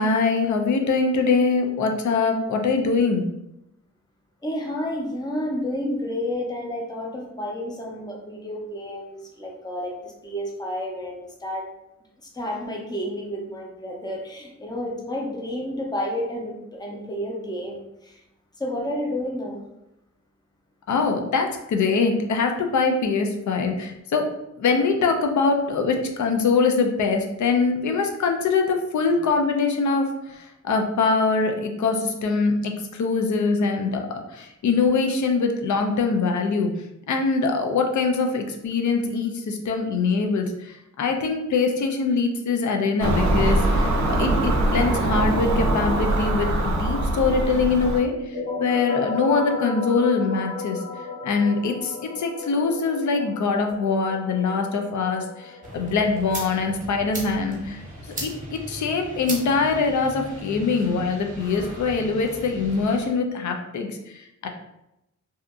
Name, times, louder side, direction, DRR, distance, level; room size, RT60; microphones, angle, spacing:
voice 1, 0.0-3.2 20.9-24.3 24.6-34.0 34.3-36.7 37.1-50.8 51.2-64.5, left 4 dB, 75° left, 4 dB, 0.5 m, -23 dB
voice 2, 4.4-11.6 12.3-18.2 18.6-19.6, left 1 dB, 15° left, -1 dB, 0.5 m, -30 dB
Car passing by / Engine, 43.0-48.0, right 1 dB, 75° right, 0.5 m, -22 dB
sound 1, 48.1-57.4, left 4 dB, 55° left, 0.9 m, -34 dB
sound 2, 55.6-63.1, right 1 dB, 25° right, 0.7 m, -37 dB
2.7 x 2.4 x 2.3 m, 0.87 s
wide cardioid pair, 165°, 29 cm